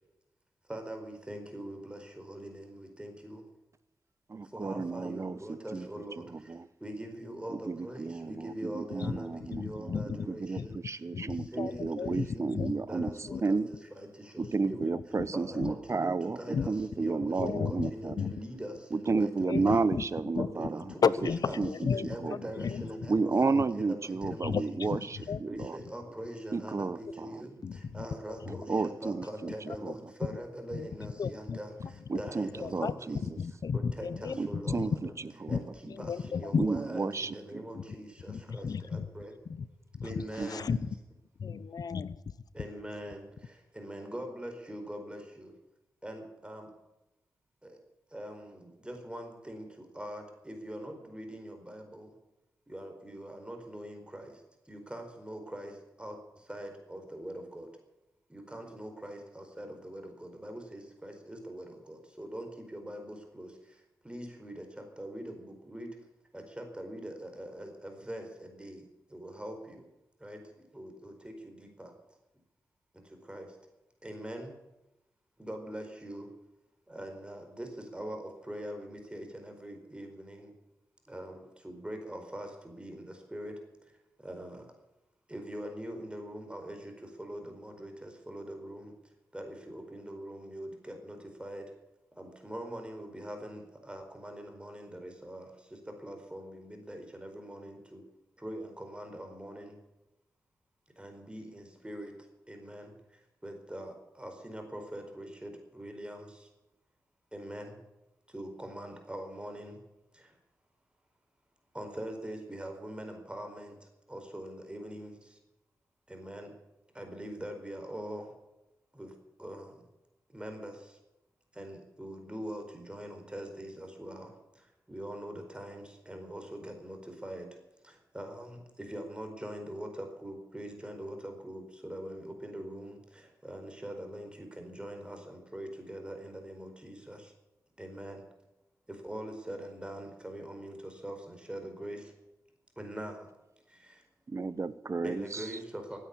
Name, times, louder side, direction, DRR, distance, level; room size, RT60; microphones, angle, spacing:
voice 1, 0.7-3.5 4.4-10.8 11.2-14.9 15.3-19.9 20.4-21.0 21.4-21.6 21.9-24.8 25.2-33.3 33.7-35.0 35.5-39.3 40.0-40.8 42.5-45.6 46.0-46.7 47.6-47.8 48.1-52.1 52.7-57.7 58.3-66.0 66.3-69.8 70.2-71.9 72.9-73.6 74.0-74.6 75.4-76.3 76.9-80.5 81.0-84.7 85.3-88.9 89.3-91.7 92.1-98.0 98.4-99.8 101.0-102.1 102.5-106.5 107.3-107.8 108.3-109.8 110.1-110.4 111.7-115.4 116.1-116.5 116.9-118.3 118.9-119.8 120.3-121.0 121.5-127.5 127.8-137.3 137.8-138.3 138.9-142.1 142.8-143.3 143.7-144.1 145.0-146.0, right 1 dB, 15° right, 4 dB, 4.7 m, -43 dB
voice 2, 4.3-5.9 6.2-6.7 7.5-9.9 10.3-13.1 13.4-13.7 14.4-18.3 18.9-20.9 21.6-21.7 22.2-22.3 23.1-25.8 26.5-27.4 28.5-29.9 32.1-33.2 34.4-34.5 34.7-34.9 35.4-35.6 36.6-37.6 40.4-40.5 144.3-145.4, right 4 dB, 45° right, 16 dB, 1.0 m, -32 dB
voice 3, 9.5-10.3 10.6-10.7 11.1-12.7 13.2-13.4 14.9-15.3 15.6-15.7 16.5-16.7 17.4-17.9 18.2-18.3 19.4-20.0 20.4-20.5 21.0-23.1 24.4-25.7 27.6-28.1 28.5-28.6 29.7-29.8 30.3-30.4 30.7-30.9 31.2-31.6 32.1-32.2 32.6-32.9 33.4-35.1 35.5-35.6 35.9-36.7 37.7-37.8 38.3-39.1 39.5-39.7 39.9-40.8 41.4-42.2, left 6 dB, 70° left, 18 dB, 0.8 m, -33 dB
16.5 x 9.9 x 8.6 m, 0.95 s
cardioid pair, 55°, 7 cm